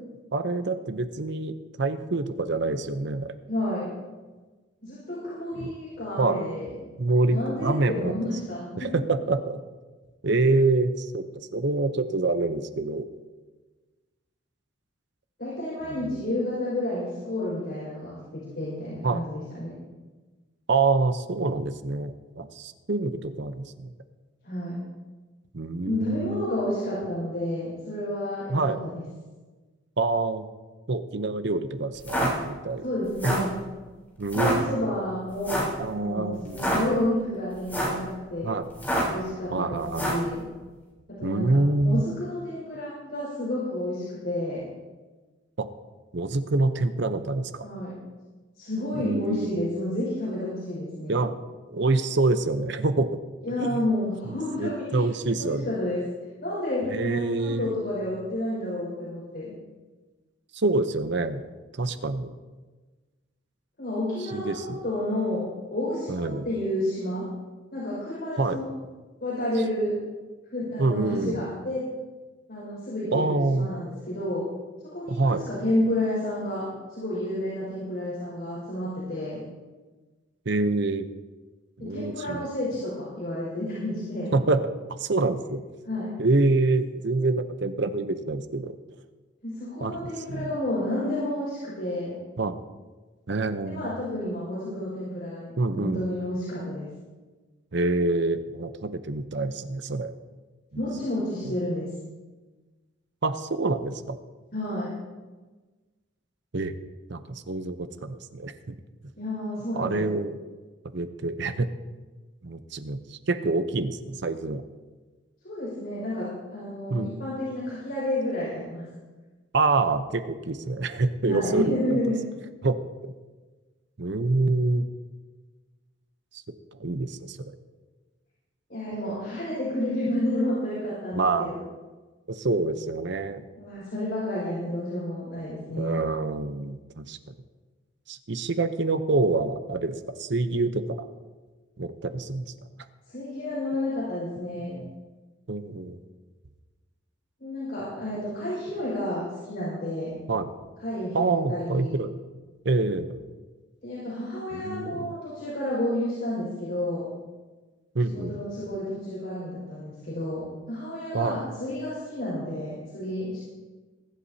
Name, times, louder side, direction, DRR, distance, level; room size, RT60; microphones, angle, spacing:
voice 1, 0.3-3.3 5.6-5.7 6.2-6.4 7.0-8.1 8.8-9.6 10.2-13.1 16.0-16.2 19.0-19.2 20.7-23.9 25.5-26.5 28.5-28.8 30.0-30.5 30.9-32.8 33.2-33.3 34.2-34.9 35.8-37.0 38.4-38.7 39.5-40.1 41.2-42.0 45.6-45.7 46.1-47.7 49.0-49.5 51.1-51.3 51.7-53.1 53.6-53.8 54.3-55.7 56.9-57.8 60.5-61.4 61.7-62.3 64.3-64.8 66.1-66.4 68.4-68.6 70.8-71.4 73.1-73.7 75.1-75.5 80.5-81.1 81.8-82.5 84.3-84.6 85.0-85.6 86.2-88.8 89.8-90.5 92.4-92.6 93.3-93.9 95.6-96.0 97.7-100.1 100.7-100.8 101.5-101.6 103.2-104.2 106.5-106.7 107.1-108.8 109.8-110.4 110.9-111.7 112.4-114.6 116.9-117.2 119.5-122.0 122.6-122.8 123.0-123.1 124.0-124.9 126.8-127.5 131.1-131.5 132.3-133.4 135.7-137.2 138.1-141.1 141.8-142.4 145.5-146.0 150.3-150.5 151.1-152.1 152.6-153.1 154.5-155.2 157.9-158.4 161.1-161.4, right 3 dB, 60° right, 10 dB, 0.7 m, -26 dB
voice 2, 3.5-3.9 4.8-6.7 7.2-8.9 15.4-19.8 24.4-24.8 25.8-29.0 32.8-33.5 34.3-35.6 35.9-38.5 39.1-40.4 41.1-41.6 41.8-44.6 47.6-47.9 48.6-51.2 53.4-55.0 55.4-56.0 56.4-59.5 63.8-65.4 65.7-67.3 67.7-68.7 69.2-69.9 70.5-71.9 72.5-74.4 74.9-79.4 81.8-84.3 85.9-86.1 89.4-92.1 93.6-96.9 100.7-101.9 104.5-104.9 109.2-110.1 115.4-118.9 121.3-122.2 128.7-131.6 133.6-136.0 143.1-144.8 147.4-150.2 150.8-152.0 153.8-157.0 158.1-163.4, left 1 dB, 50° left, -8 dB, 5.2 m, -30 dB
sound 1, 31.9-32.3 33.1-33.5 34.2-34.5 35.4-35.8 36.4-36.8 37.6-38.0 38.7-39.2 39.9-40.3, equal, 10° left, 3.7 m, -27 dB
23.5 x 11.5 x 2.8 m, 1.3 s
head